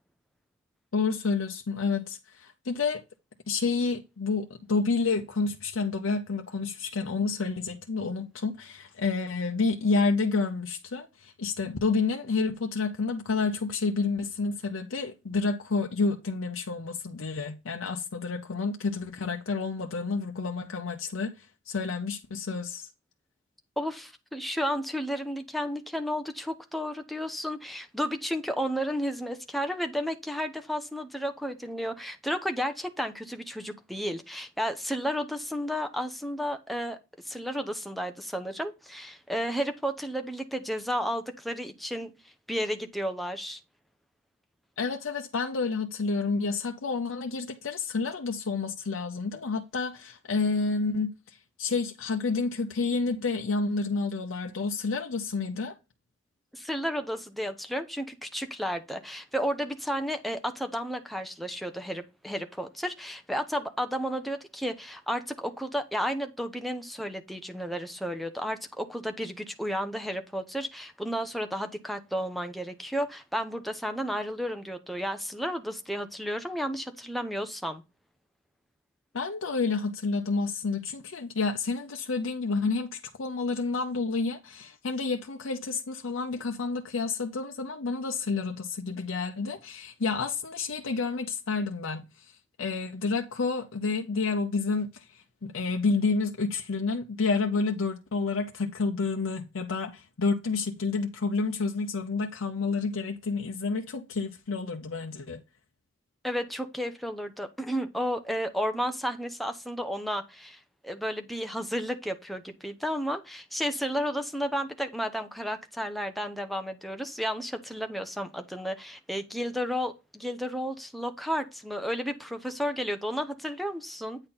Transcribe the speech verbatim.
Doğru söylüyorsun, evet. Bir de şeyi, bu Dobby ile konuşmuşken, Dobby hakkında konuşmuşken onu söyleyecektim de unuttum. Ee, bir yerde görmüştü. İşte Dobby'nin Harry Potter hakkında bu kadar çok şey bilmesinin sebebi Draco'yu dinlemiş olması diye. Yani aslında Draco'nun kötü bir karakter olmadığını vurgulamak amaçlı söylenmiş bir söz. Of, şu an tüylerim diken diken oldu. Çok doğru diyorsun. Dobby çünkü onların hizmetkarı ve demek ki her defasında Draco'yu dinliyor. Draco gerçekten kötü bir çocuk değil. Ya Sırlar Odası'nda aslında e, Sırlar Odası'ndaydı sanırım. E, Harry Potter'la birlikte ceza aldıkları için bir yere gidiyorlar. Evet, evet, ben de öyle hatırlıyorum. Yasaklı ormana girdikleri Sırlar Odası olması lazım, değil mi? Hatta em, şey, Hagrid'in köpeğini de yanlarına alıyorlardı. O Sırlar Odası mıydı? Sırlar Odası diye hatırlıyorum çünkü küçüklerdi ve orada bir tane e, at adamla karşılaşıyordu Harry, Harry Potter ve at adam ona diyordu ki artık okulda, ya aynı Dobby'nin söylediği cümleleri söylüyordu. Artık okulda bir güç uyandı Harry Potter. Bundan sonra daha dikkatli olman gerekiyor. Ben burada senden ayrılıyorum diyordu. Ya Sırlar Odası diye hatırlıyorum, yanlış hatırlamıyorsam. Ben de öyle hatırladım aslında. Çünkü ya senin de söylediğin gibi hani hem küçük olmalarından dolayı hem de yapım kalitesini falan bir kafamda kıyasladığım zaman bana da Sırlar Odası gibi geldi. Ya aslında şeyi de görmek isterdim ben. Ee, Draco ve diğer o bizim e, bildiğimiz üçlünün bir ara böyle dörtlü olarak takıldığını ya da dörtlü bir şekilde bir problemi çözmek zorunda kalmaları gerektiğini izlemek çok keyifli olurdu bence. Evet, çok keyifli olurdu. O e, orman sahnesi aslında ona e, böyle bir hazırlık yapıyor gibiydi ama şey, Sırlar Odası'nda ben bir de madem karakterlerden devam ediyoruz, yanlış hatırlamıyorsam adını e, Gilderoy, Gilderoy Lockhart mı, öyle bir profesör geliyordu, onu hatırlıyor musun?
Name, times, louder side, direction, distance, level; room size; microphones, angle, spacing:
voice 1, 0.9-3.0 3.5-22.9 44.8-55.7 79.1-92.3 92.6-105.4, left 4 dB, 85° left, 0.7 m, -29 dB
voice 2, 23.8-37.0 37.2-42.1 42.5-43.6 56.5-77.8 106.2-124.2, equal, ahead, 0.7 m, -32 dB
8.8 x 4.3 x 3.8 m
head